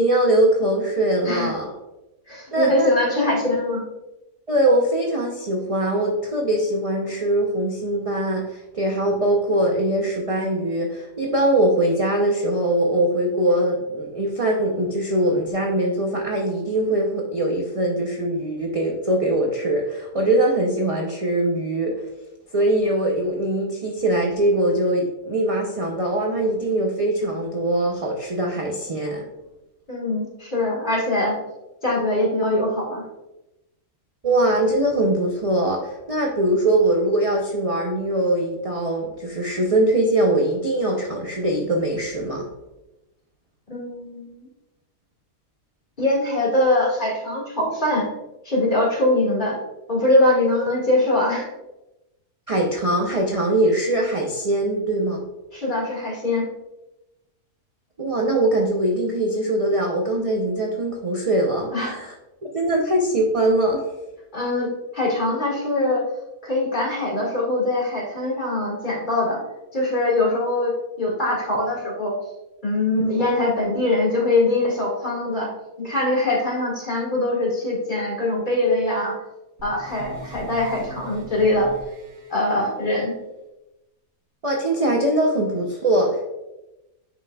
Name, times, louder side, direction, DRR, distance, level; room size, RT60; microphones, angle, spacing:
voice 1, 0.0-1.7 2.5-2.9 4.5-21.9 22.5-29.2 34.2-42.5 52.5-55.2 58.0-62.1 62.4-63.8 84.4-86.3, right 1 dB, 40° right, 0 dB, 0.5 m, -22 dB
voice 2, 2.3-3.8 29.9-31.4 31.8-33.0 43.7-44.5 46.0-48.1 48.4-49.6 49.9-51.5 55.5-56.4 61.7-62.0 64.3-66.0 66.4-69.4 69.7-70.7 71.0-72.1 72.6-75.5 75.8-79.2 79.6-81.7 82.3-83.2, left 2 dB, 30° left, -4 dB, 2.0 m, -22 dB
sound 1, 79.6-82.3, equal, 60° right, 1.5 m, -40 dB
9.3 x 5.2 x 2.3 m, 0.98 s
omnidirectional pair, 1.6 m